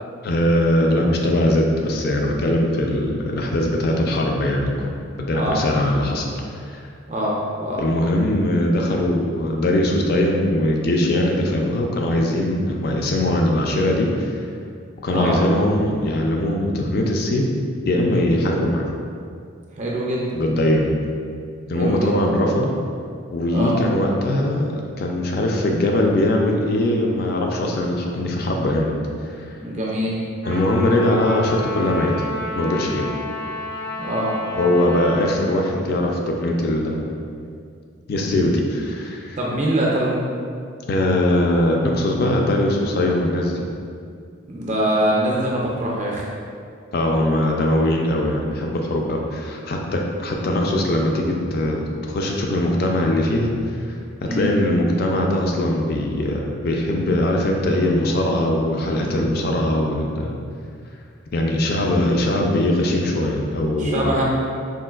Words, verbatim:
آه لا مش تبع زد، بس يعني بتكلم في ال- الأحداث بتاعة الحرب، يعني بديلك مثال اه على اللي حصل. اه اه المهم آه، دخلوا داريوس وستايم والجيش، يعني دخلوها وكانوا عايزين هم يقسموا عن العشيرة دي، وكانوا اه عايزينهم يعلموهم تقنية السيف يا إما يحاربوا معاهم حلو جدا. ضد أيهم. المهم جميل. طبعا رفضوا. اه وكان وقتها كان مش عارف في الجبل بيعمل ايه، ما يعرفش اصلا ان إن في حرب قامت. جميل. المهم رجع لقى عشيرته كلها ميتة، ما قدرش يجيبها. اه هو بقى اخر واحد يعرف تقنية ال- السيف دي. طب مين اللي قتلهم؟ آه نكسوس بقى، داريوس وسايم والناس دي. ده الناس دي انا بكرهها يا اخي. اه هم دمويين قوي، يعني بيحبوا الحروب قوي. حتى حتى نكسوس لما تيجي ت- تخش تشوف المجتمع اللي فيها، هتلاقي امم. ان المجتمع ده اصلا بي بيحب، عارف انت ايه، المصارعة وحلقات المصارعة وال يعني شعب شعب ايه غشيم شوية او شبهك.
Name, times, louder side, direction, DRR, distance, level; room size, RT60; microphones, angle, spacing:
voice 1, 0.2-6.8 7.8-14.4 15.0-17.5 17.9-18.9 20.3-20.9 21.7-22.7 23.3-28.9 29.4-29.5 30.5-32.2 32.6-33.1 34.6-37.1 38.1-39.4 40.9-43.7 46.9-53.9 54.2-60.4 61.3-64.2, left 1 dB, 50° left, 0 dB, 0.3 m, -21 dB
voice 2, 7.1-7.8 15.1-15.4 19.8-20.3 21.7-22.2 23.5-23.8 29.6-30.1 34.0-34.3 39.4-40.2 44.5-46.2 54.2-54.5 63.8-64.2, right 1 dB, 35° right, -4 dB, 0.4 m, -23 dB
Trumpet, 30.4-35.4, left 2 dB, 80° left, 1.3 m, -30 dB
3.7 x 2.4 x 2.3 m, 2.3 s
head